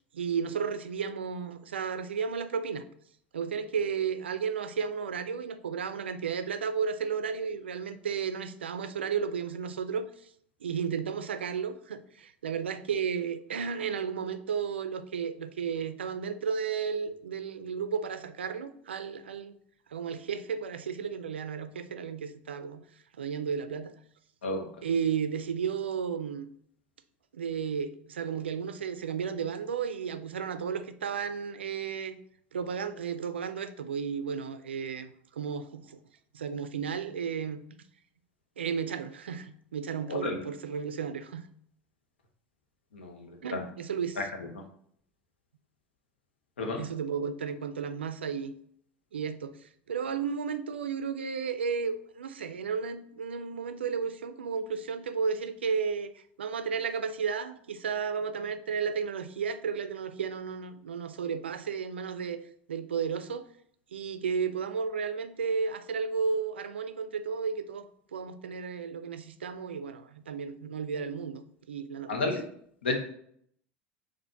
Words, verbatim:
y nosotros recibíamos, o sea, recibíamos las propinas. La cuestión es que alguien nos hacía un horario y nos cobraba una cantidad de plata por hacer el horario y realmente no necesitábamos ese horario, lo podíamos hacer nosotros y intentamos sacarlo. La verdad es que en algún momento los que, los que estaban dentro del, del, del grupo para sacarlo al, al, a como al jefe, por así decirlo, que en realidad no era un jefe, era alguien que se estaba como adueñando de la plata, Oh, eh, decidió, mm, de, o sea, como que algunos se, se cambiaron de bando y acusaron a todos los que estaban eh, propagando, eh, propagando esto, pues, y bueno, eh, como, o sea, como final, eh, eh, me echaron, me echaron por, órale. por ser revolucionario. No, hombre, está, Eso, está Luis, cañón, ¿no? ¿Perdón? eso te puedo contar en cuanto a las masas y, y esto. Pero algún momento yo creo que, eh, no sé, en, una- en un momento de la evolución como conclusión te puedo decir que vamos a tener la capacidad, quizá vamos a también tener la tecnología, espero que la tecnología no, no, no, no nos sobrepase en manos de, del poderoso y que podamos realmente hacer algo armónico entre todos y que todos podamos tener eh, lo que necesitamos y bueno, también no olvidar el mundo y la naturaleza. Ándale. De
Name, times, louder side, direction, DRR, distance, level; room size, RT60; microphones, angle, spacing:
voice 1, 0.1-2.8 3.3-10.1 10.6-19.5 19.9-22.8 23.2-23.9 24.8-26.5 27.3-32.2 32.5-36.0 36.3-37.6 38.6-41.5 43.4-44.2 46.8-48.5 49.1-62.4 62.7-63.5 63.9-72.3, right 6 dB, 85° right, 12 dB, 0.4 m, -33 dB
voice 2, 40.1-40.4 42.9-43.6 46.6-46.9 72.1-72.4 72.8-73.0, left 2 dB, 80° left, 2 dB, 0.9 m, -31 dB
4.3 x 2.5 x 4.4 m, 0.65 s
hypercardioid pair, 80°, 6 cm